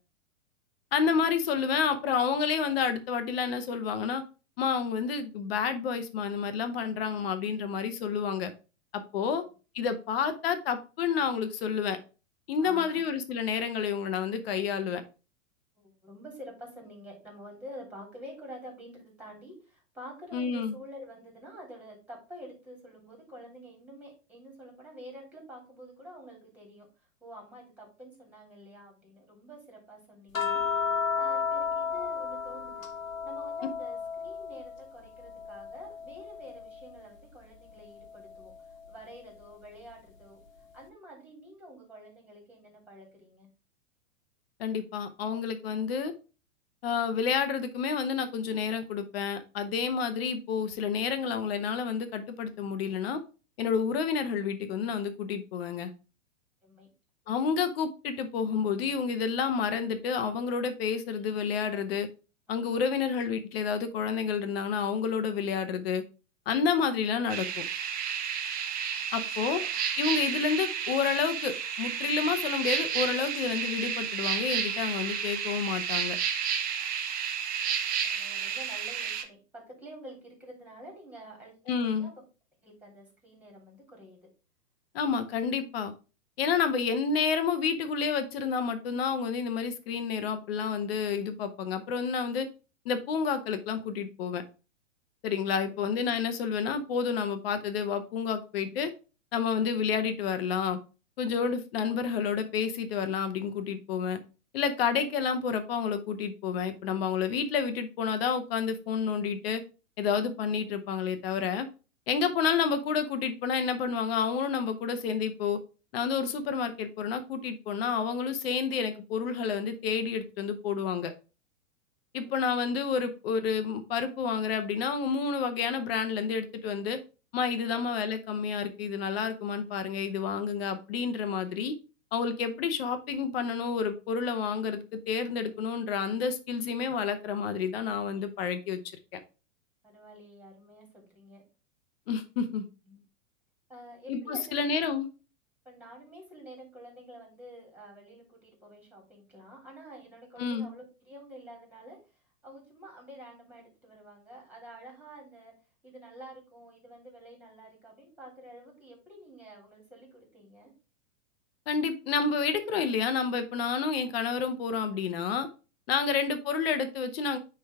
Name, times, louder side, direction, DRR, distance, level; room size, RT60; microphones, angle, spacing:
voice 1, 0.9-4.2 4.6-8.5 8.9-9.4 9.7-12.0 12.5-15.0 20.3-20.7 44.6-46.1 46.8-53.2 53.6-55.9 57.3-62.1 62.5-66.0 66.5-67.6 69.1-69.6 70.0-76.2 81.7-82.1 84.9-85.9 86.4-92.5 92.8-94.4 95.2-98.9 99.3-100.8 101.2-104.2 104.5-109.6 110.0-111.7 112.1-115.6 115.9-121.1 122.1-127.0 127.3-131.7 132.1-138.8 142.1-142.6 144.1-145.1 150.4-150.7 161.7-165.5 165.9-167.4, left 6 dB, 50° left, 10 dB, 0.9 m, -29 dB
voice 2, 9.2-9.5 12.6-13.1 15.7-30.6 31.2-32.9 33.2-40.4 40.7-43.5 56.6-56.9 62.7-63.0 69.4-69.7 78.0-82.1 82.6-84.3 122.2-122.3 127.6-127.9 139.8-141.4 142.8-143.0 143.7-144.7 145.6-155.5 155.8-160.7, equal, 5° right, -1 dB, 3.2 m, -48 dB
sound 1, 30.3-34.8 35.2-36.8 38.3-38.5, left 6 dB, 75° left, 1.2 m, -33 dB
sound 2, 67.3-79.2, right 7 dB, 20° right, 0.8 m, -31 dB
9.5 x 3.4 x 3.5 m, 0.33 s
figure-of-eight pair, 110°, 40 cm